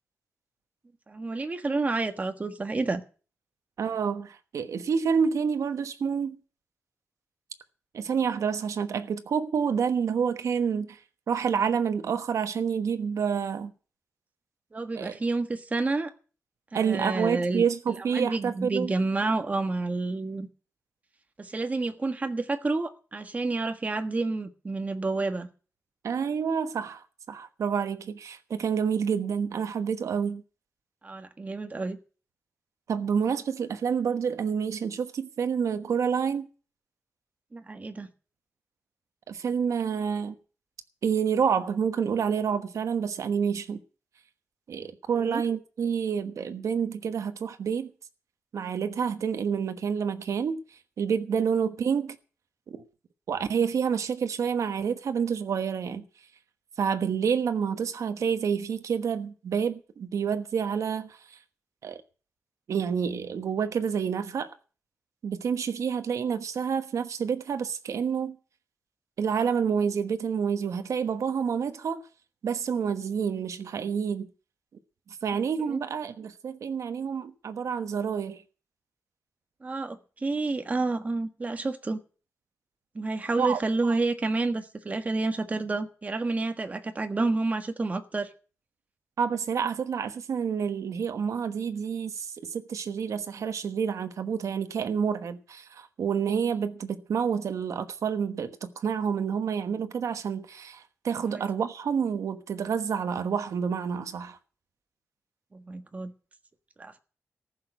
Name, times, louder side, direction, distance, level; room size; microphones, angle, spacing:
voice 1, 1.1-3.0 14.7-16.1 16.7-20.5 21.4-25.5 31.0-32.0 37.5-38.1 45.1-45.4 75.7-75.8 79.6-82.0 82.9-88.3 101.3-101.4 105.5-106.1 106.8-107.0, right 3 dB, 25° right, 1.4 m, -29 dB
voice 2, 3.8-6.4 7.9-11.0 11.3-13.7 15.0-15.1 16.7-18.9 26.0-30.4 32.9-36.5 39.3-40.3 41.0-43.8 44.7-47.9 48.5-50.6 51.0-52.2 52.7-52.8 53.3-56.0 56.8-61.2 61.8-62.0 62.7-64.5 65.2-68.4 69.2-72.0 72.4-74.3 75.2-78.4 83.4-83.6 89.2-104.4, right 6 dB, 75° right, 1.2 m, -28 dB
14.5 x 6.6 x 9.1 m
wide cardioid pair, 135°, 5 cm